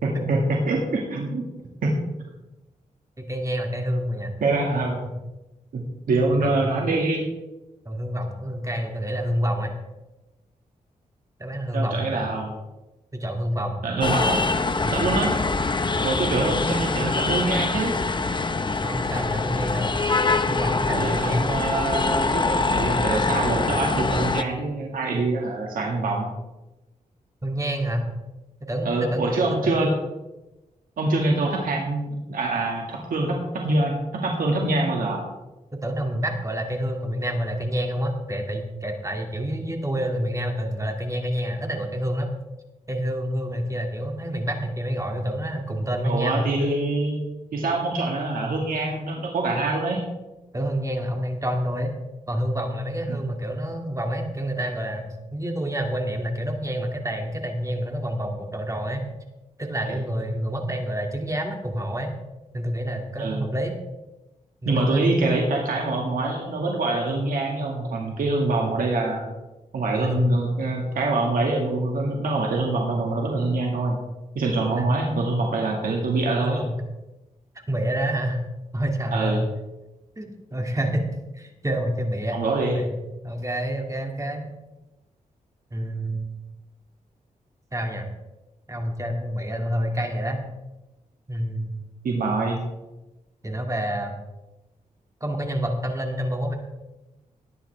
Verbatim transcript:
Cái cây nhang là cây hương mà nha. Cái à, điệu rồi đã đi. Còn hương bồng có hương cây, tôi nghĩ là hương bồng ấy. Đáp án là hương Cho bồng. chọn cái nào? Tôi chọn hương bồng. Chọn luôn. Chọn luôn á. Rồi tôi tưởng tôi chọn hương nhang chứ. Sao lại hương nhang đâu? Hương bồng hay là hương nhang? Tại sao một là bắt chụp hương nhang, ai đi là xài hương bồng? Hương nhang hả? Tôi tưởng, tôi Ừ, tưởng ủa chứ ông chưa ông chưa nghe câu thắp hang à, à thắp hương thắp thắp nhang thắp thắp hương thắp nhang bao giờ? tôi tưởng đâu miền Bắc gọi là cây hương, còn miền Nam gọi là cây nhang không á. Tại tại tại tại vì kiểu dưới, dưới tôi là miền Nam thường gọi là cây nhang, cây nhang ít là gọi cây hương lắm. Cây hương hương này kia là kiểu mấy miền Bắc này kia mới gọi, tôi tưởng nó là cùng tên với Ủa nhau. thì thì sao không chọn là hương nhang, nó, nó có cả hai luôn đấy. Tưởng hương nhang là ông đang tròn thôi ấy. Còn hương vòng là mấy cái hương mà kiểu nó vòng ấy, kiểu người ta gọi là với tôi nha, quan niệm là kiểu đốt nhang mà cái tàn cái tàn nhang mà nó vòng vòng một tròn tròn ấy, tức là cái người người mất đang gọi là chứng giám phù hộ ấy, nên tôi nghĩ là cái đó nó hợp Ừ. lý. Nhưng Nhưng mà mà tôi tôi nghĩ cái đấy cái cái mà ông nói nó vẫn gọi là hương nhang không, còn cái hương bồng ở đây là không phải là hương hương- cái mà ông ấy nó, nó không phải là hương bồng đâu mà nó vẫn là hương nhang thôi. Cái trường trò mà ông nói còn hương bồng đây là cái tôi bịa thôi. mẹ đó hả? Ôi trời ơi. Ừ, Ok. Chơi một chơi mẹ. ông đó đi. Ok, ok, ok. Ừm, sao nhỉ? Ông chơi mẹ tôi hơi cay rồi đó. Ừm, Kim bài. thì nói về có một cái nhân vật tâm linh trong Vương quốc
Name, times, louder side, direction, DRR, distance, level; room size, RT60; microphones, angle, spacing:
voice 1, 0.0-1.9 4.4-5.0 5.7-7.2 11.7-12.5 13.8-14.4 14.9-15.4 16.0-17.9 20.9-26.3 28.9-29.9 31.0-35.2 46.0-47.2 47.5-50.1 53.1-53.2 59.8-60.0 63.2-63.4 64.7-69.3 69.7-74.0 74.4-76.6 79.1-79.4 82.3-82.8 92.0-92.6, right 2 dB, 80° right, 0 dB, 1.9 m, -25 dB
voice 2, 3.2-4.3 6.4-6.7 7.9-9.7 11.4-12.2 13.1-13.8 14.8-15.0 16.3-16.6 18.8-19.9 20.5-21.5 27.4-28.1 28.6-29.9 35.8-42.3 42.9-46.4 50.5-51.9 52.3-59.1 59.6-62.1 62.5-63.8 64.6-65.4 70.0-70.3 74.7-74.9 76.4-76.8 77.7-78.4 78.7-79.5 80.2-81.1 81.3-82.4 82.7-82.9 83.2-84.5 85.7-86.3 87.7-88.1 88.7-90.4 91.3-91.8 93.4-94.1 95.2-96.5, equal, 20° right, 2 dB, 2.3 m, -28 dB
sound 1, 14.0-24.4, left 3 dB, 35° left, 0.9 m, -24 dB
18.5 x 9.9 x 3.4 m, 1.0 s
cardioid pair, 70°, 14 cm